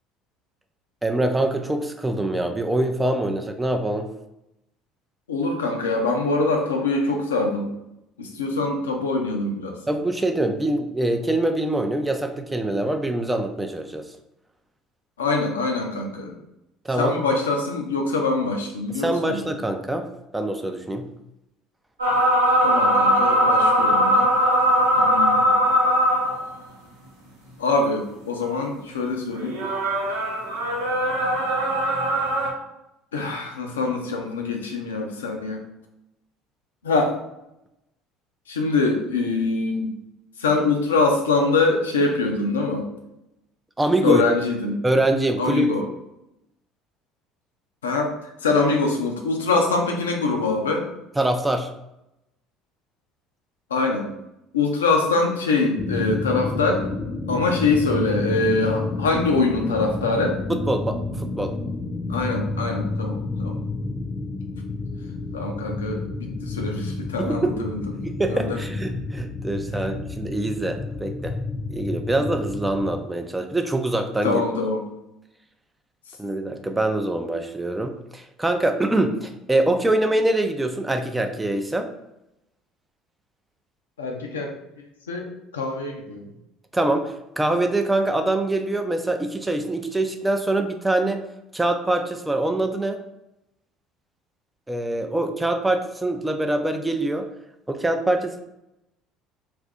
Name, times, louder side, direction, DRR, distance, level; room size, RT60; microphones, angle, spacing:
voice 1, 1.0-4.1 9.9-14.0 16.8-17.2 18.9-20.1 20.3-21.1 43.8-44.2 44.8-45.7 51.2-51.7 60.5-61.5 67.2-67.6 67.9-71.4 71.7-74.4 76.2-81.9 86.7-91.2 91.5-93.0 94.7-97.3 97.7-98.4, right 1 dB, 15° right, 6 dB, 0.4 m, -24 dB
voice 2, 5.3-7.7 8.2-9.7 15.2-16.3 17.0-19.5 22.6-24.2 24.9-25.5 27.6-29.6 33.1-35.6 36.8-37.2 38.5-39.9 40.4-42.9 44.0-44.8 45.4-45.9 47.8-48.1 48.4-50.9 53.7-54.1 54.5-56.8 57.3-60.4 62.1-63.6 65.3-67.8 68.3-68.6 74.2-74.8 84.0-84.5 85.1-85.2 85.5-86.3, left 3 dB, 85° left, 2 dB, 0.4 m, -24 dB
sound 1, 22.0-26.5 29.4-32.5, equal, 85° right, 0.6 m, -20 dB
sound 2, 55.8-73.0, left 3 dB, 40° left, 0.6 m, -30 dB
2.6 x 2.5 x 3.4 m, 0.85 s
hypercardioid pair, 60°, 0 cm